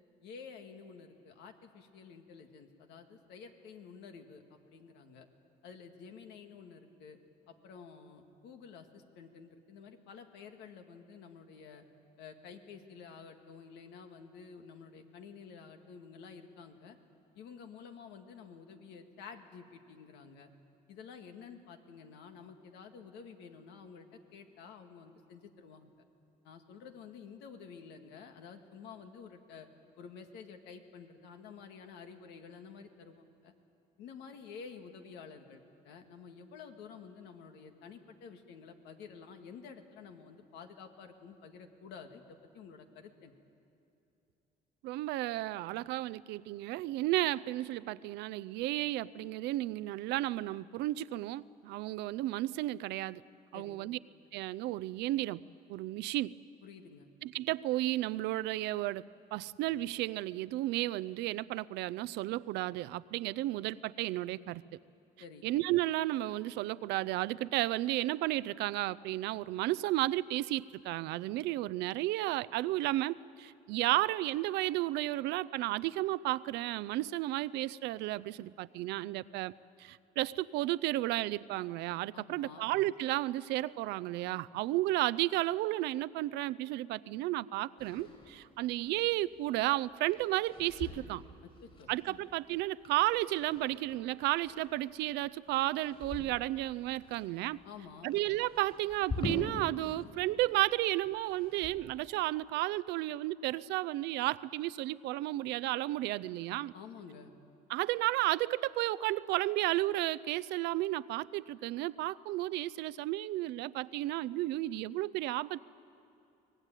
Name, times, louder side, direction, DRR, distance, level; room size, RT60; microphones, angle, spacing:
voice 1, 0.2-5.3 5.6-7.2 7.5-11.8 12.2-17.0 17.4-20.5 20.9-25.9 26.4-29.7 30.0-33.5 34.0-42.2 42.5-43.3 53.5-53.8 56.6-57.1 65.2-65.4 82.1-82.6 91.4-92.2 97.6-98.1 106.7-107.3, left 6 dB, 90° left, 5 dB, 1.9 m, -51 dB
voice 2, 44.8-53.2 53.5-54.0 54.3-55.4 55.7-56.4 57.2-59.0 59.3-64.6 65.4-79.5 79.8-91.2 91.9-97.6 98.0-106.7 107.7-115.6, right 16 dB, 85° right, 17 dB, 0.5 m, -33 dB
sound 1, 87.8-100.1 100.4-102.0, left 3 dB, 35° left, 6.3 m, -45 dB
24.5 x 18.5 x 9.1 m, 2.8 s
cardioid pair, 110°, 17 cm